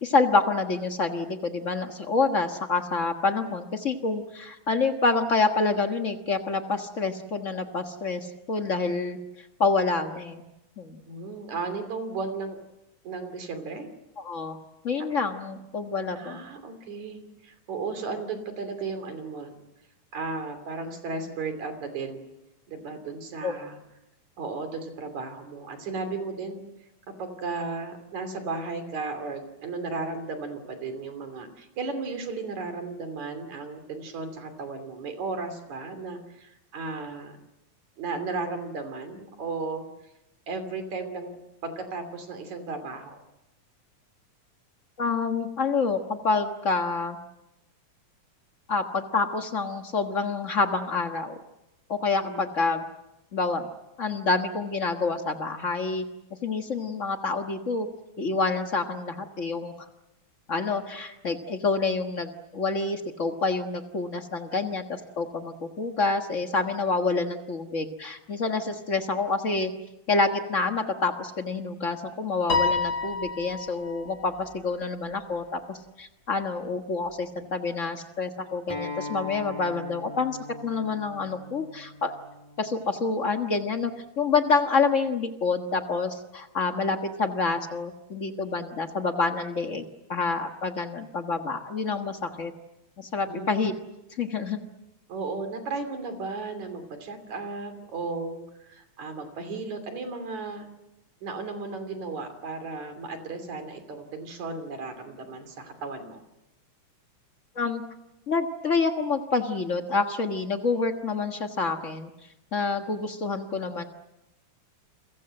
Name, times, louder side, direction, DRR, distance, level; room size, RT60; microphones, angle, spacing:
voice 1, 0.0-10.4 10.8-11.1 14.2-14.6 14.8-16.4 23.4-23.5 45.0-47.2 48.7-51.4 51.9-52.8 53.3-53.7 54.0-56.0 56.4-57.9 58.2-59.9 60.5-69.7 70.1-80.4 80.6-82.1 82.6-83.9 84.2-92.5 93.0-93.7 94.2-94.6 107.5-107.8 108.3-112.1 112.5-113.8, left 4 dB, 65° left, 5 dB, 0.7 m, -27 dB
voice 2, 11.1-12.6 13.0-13.9 16.2-19.5 20.1-22.2 22.7-23.8 24.4-26.6 27.2-37.4 38.0-39.8 40.5-41.4 41.6-43.2 52.2-52.5 93.2-93.5 95.1-100.8 101.2-106.2, right 3 dB, 60° right, 8 dB, 4.2 m, -35 dB
Piano, 72.5-74.0, left 4 dB, 30° left, 2.8 m, -27 dB
Acoustic guitar, 78.7-83.9, left 2 dB, 10° left, 1.8 m, -40 dB
30.0 x 23.5 x 7.7 m, 0.95 s
omnidirectional pair, 3.9 m